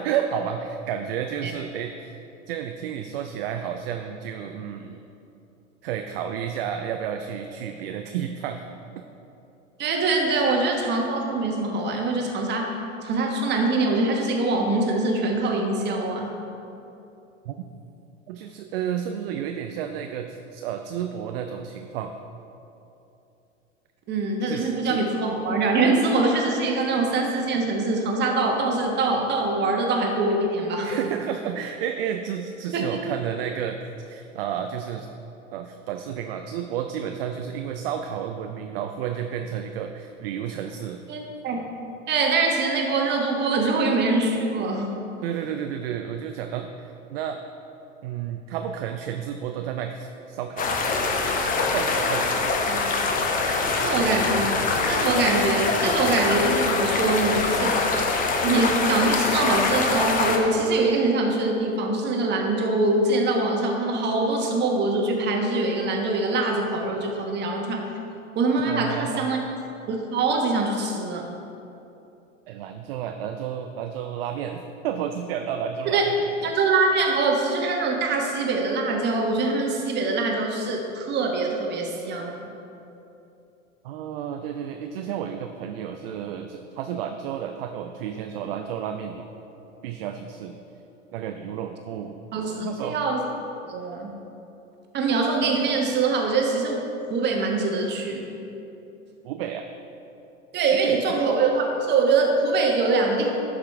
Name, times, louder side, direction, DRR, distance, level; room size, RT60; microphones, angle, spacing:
voice 1, 0.0-2.2 2.5-5.0 5.8-8.6 9.0-9.1 10.4-10.7 17.5-17.6 18.3-22.1 24.5-25.0 30.8-33.8 34.0-35.1 35.5-41.0 45.2-47.4 48.0-50.8 51.2-52.4 68.7-69.3 72.5-76.5 83.8-89.3 89.8-90.6 91.1-92.2 92.5-93.0 99.2-99.7 100.8-101.2, right 9 dB, 50° right, 6 dB, 0.5 m, -31 dB
voice 2, 9.8-16.4 24.1-30.9 32.7-32.8 41.1-41.6 42.1-44.9 53.8-54.5 54.9-57.8 58.4-67.8 68.3-69.4 69.9-71.2 75.9-76.0 76.4-82.4 92.3-93.2 93.6-94.1 94.9-96.8 97.1-98.2 100.5-103.3, right 3 dB, 25° right, 1 dB, 1.2 m, -23 dB
sound 1, 50.6-60.4, left 3 dB, 20° left, 0.8 m, -24 dB
11.5 x 5.0 x 3.5 m, 2.8 s
figure-of-eight pair, 95°, 39 cm